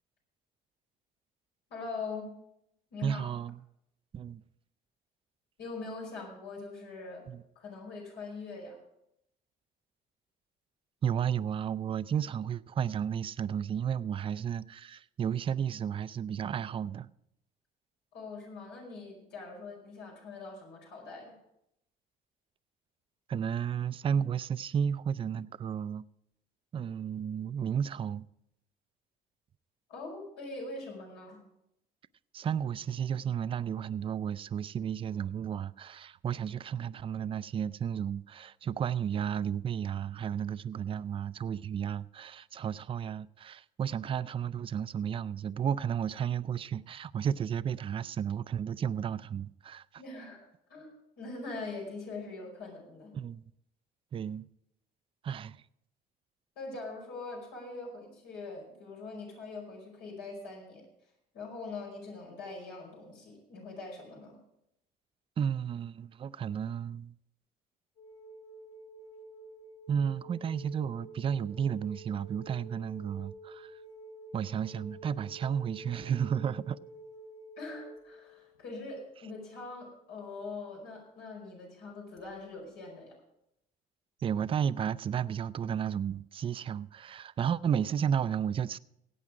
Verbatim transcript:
Hello，你你好，好，嗯你有没有想过，就是嗯，可能会穿越呀？有啊有啊，我经常会幻想类似的东西，因为我还是有一些历史我还是比较爱好的。哦，是吗？那你假如说你想穿越到什么朝代呢？可能三国时期或者那个嗯明朝。哦，为为什么呢？三国时期就是因为那里有很多我熟悉的一些人物啊，我想去看看他们的那些真容，就关羽呀、刘备呀，还有那个诸葛亮啊、周瑜呀、曹操呀，我想看看他们都长什么样子。不过可能我穿越过去，我就直接被打死了，我可能都见不到他们。那那也的确是有可能的。嗯，对，唉，那假如说穿越回去，比如说你穿越回去可以待三年，然后呢，你只能带一样东西，你会带什么呢？嗯，我可能嗯会带一些对我比较有利的东西吧，比如带一个那个，我想想啊，带把枪回去。可是你的枪，哦，那那你的枪的子弹是有限的呀。对，我带一把子弹比较多的那种机枪，然后每次见到人我就直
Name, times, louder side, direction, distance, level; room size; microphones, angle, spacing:
voice 1, 1.7-2.3 2.9-3.3 5.6-7.3 7.5-8.8 18.1-21.4 29.9-31.4 50.0-50.4 50.7-53.1 56.5-60.9 61.3-64.4 77.6-83.2, left 3 dB, 85° left, 5.0 m, -42 dB
voice 2, 3.0-3.6 4.1-4.4 7.3-7.4 11.0-17.1 23.3-26.0 26.7-28.3 32.3-49.8 53.1-53.4 54.1-54.4 55.2-55.6 65.4-67.1 69.9-73.8 74.3-76.8 84.2-88.8, right 8 dB, 30° right, 0.4 m, -33 dB
sound 1, 68.0-80.4 82.2-82.3, right 1 dB, 60° left, 3.1 m, -50 dB
16.5 x 8.7 x 4.9 m
cardioid pair, 110°, 17 cm